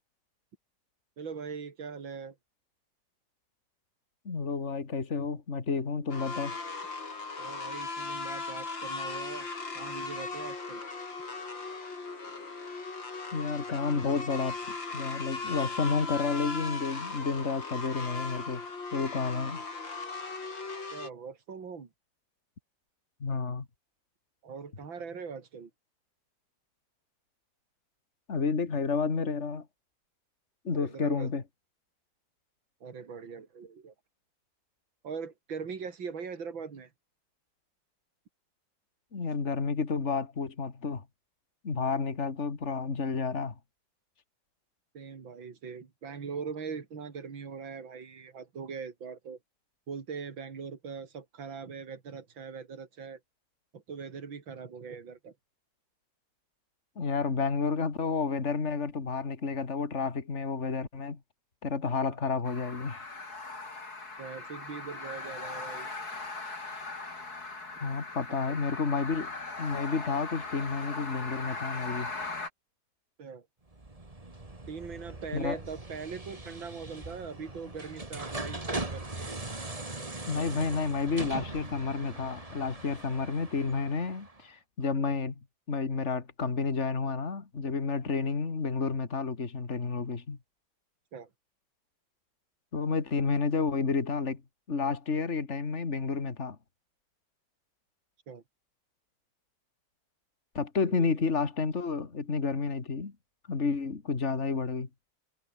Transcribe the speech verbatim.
Hello भाई, क्या हाल है। हेलो भाई, कैसे हो? मैं ठीक हूँ, तुम बताओ। और भाई इतने दिन बाद बात करना हुआ। कहाँ बिजी रहते हो आजकल। यार काम बहुत पड़ा यार, लाइक वर्क फ्रॉम होम कर रहा, लेकिन देख दिन रात सवेरे नहीं है, मेरे को फुल काम है। क्या वर्क फ्रॉम होम। हाँ। और कहाँ रह रहे हो आजकल। अभी देख हैदराबाद में रह रहा, दोस्त के रूम हैदराबाद। पे। अरे बढ़िया बढ़िया। और गर्मी कैसी है भाई हैदराबाद में। यार गर्मी की तो बात पूछ मत, तो बाहर निकल तो पूरा जल जा रहा। सेम भाई सेम, बैंगलोर में इतना गर्मी हो रहा है भाई। हद हो गया इस बार तो। बोलते हैं बैंगलोर का सब खराब है, वेदर अच्छा है, वेदर अच्छा है। अब तो वेदर भी खराब हो गया है इधर का। यार बेंगलोर का तो वो वेदर में अगर तू बाहर निकलेगा तो वो ट्रैफिक में, वो वेदर में तेरा तो हालत खराब हो जाएगी। ट्रैफिक भी इधर बहुत ज्यादा है भाई। हाँ पता है मेरे को, मैं भी मैं भी था कुछ तीन महीने कुछ बेंगलोर में था मैं भी। तो तीन महीना पहले, मेरा तब पहले तो ठंडा मौसम था, अभी तो गर्मी स्टार्ट हो गई, फुल गर्मी है। नहीं भाई नहीं, मैं भी लास्ट ईयर समर में था। लास्ट ईयर समर में तीन महीने, जब मैं मैं मेरा कंपनी ज्वाइन हुआ ना, जब भी मेरा ट्रेनिंग बेंगलोर में था, लोकेशन ट्रेनिंग लोकेशन। अच्छा। तो मैं तीन महीने जब वो इधर ही था, लाइक लास्ट ईयर ये टाइम मैं बेंगलोर में था। अच्छा। तब तो इतनी नहीं थी, लास्ट टाइम तो इतनी गर्मी नहीं थी। अभी कुछ ज़्यादा ही बढ़ गई।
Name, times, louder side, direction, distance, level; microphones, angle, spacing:
voice 1, 1.2-2.4 7.4-9.5 9.7-10.8 20.9-21.9 24.4-25.7 30.7-31.3 32.8-33.9 35.0-36.9 44.9-49.4 49.9-53.2 53.7-55.3 61.8-62.4 64.2-66.0 68.3-68.6 73.2-73.5 74.7-79.4 91.1-91.3 98.3-98.4 100.8-101.1, right 5 dB, 80° right, 3.3 m, -41 dB
voice 2, 4.2-6.6 13.3-14.6 14.9-18.6 18.9-19.6 23.2-23.7 28.3-29.7 30.6-31.4 39.1-41.0 41.6-43.5 57.0-61.2 61.6-63.0 67.8-69.3 69.6-72.1 75.3-75.6 80.3-85.3 85.7-90.4 92.7-94.4 94.7-96.6 100.5-103.1 103.5-104.9, left 4 dB, 35° left, 2.6 m, -30 dB
sound 1, 6.1-21.1, left 4 dB, 75° left, 5.0 m, -38 dB
sound 2, 62.5-72.5, left 3 dB, 50° left, 4.6 m, -39 dB
sound 3, 73.7-84.4, right 2 dB, 20° right, 2.4 m, -40 dB
omnidirectional pair, 2.1 m